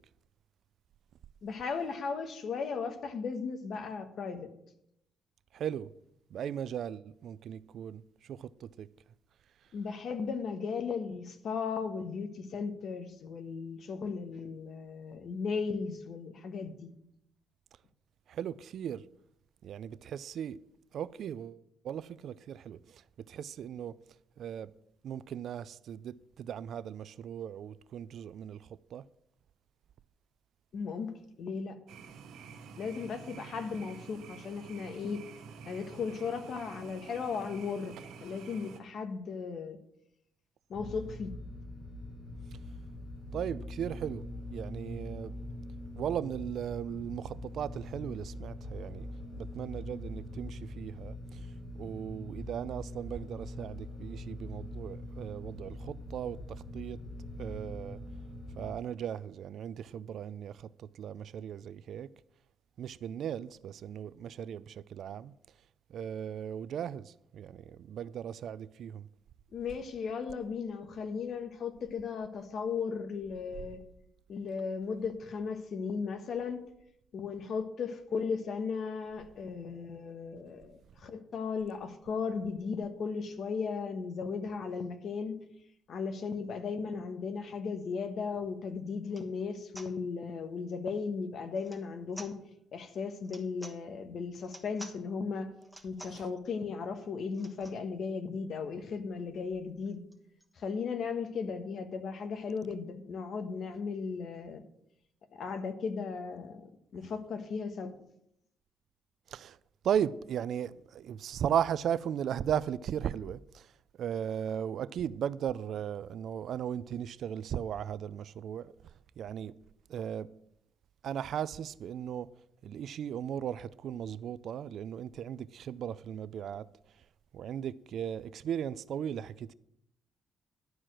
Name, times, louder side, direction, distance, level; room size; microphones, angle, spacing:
voice 1, 1.4-4.5 9.7-16.9 30.7-31.8 32.8-35.3 35.7-39.8 40.7-41.4 69.5-73.8 74.3-76.6 77.1-85.4 85.9-92.4 92.7-95.5 95.8-100.0 100.6-104.6 105.3-107.9, left 5 dB, 60° left, 1.2 m, -36 dB
voice 2, 5.5-5.9 6.3-8.9 18.3-19.0 19.6-20.6 20.9-23.0 23.3-24.0 24.4-24.7 25.0-29.0 43.3-44.2 44.5-45.3 46.0-49.1 49.4-51.5 51.8-57.0 57.4-58.0 58.6-62.1 62.8-65.3 65.9-69.1 96.1-96.3 109.3-109.6 109.8-113.7 114.0-118.7 119.2-119.5 119.9-120.3 121.0-122.3 122.6-126.7 127.3-129.5, right 9 dB, 70° right, 0.4 m, -37 dB
sound 1, 31.9-38.8, right 6 dB, 85° right, 1.1 m, -49 dB
sound 2, 40.7-58.8, left 1 dB, 80° left, 4.9 m, -43 dB
sound 3, 88.4-88.5 89.0-89.3 89.7-89.9 91.6-91.9 92.1-92.3 93.2-93.8 94.4-95.0 95.6-96.2 97.3-97.8 98.4-98.5 98.6-98.7 99.0-100.5, right 1 dB, 5° left, 1.2 m, -50 dB
11.5 x 4.7 x 7.5 m
cardioid pair, 90°, 0 cm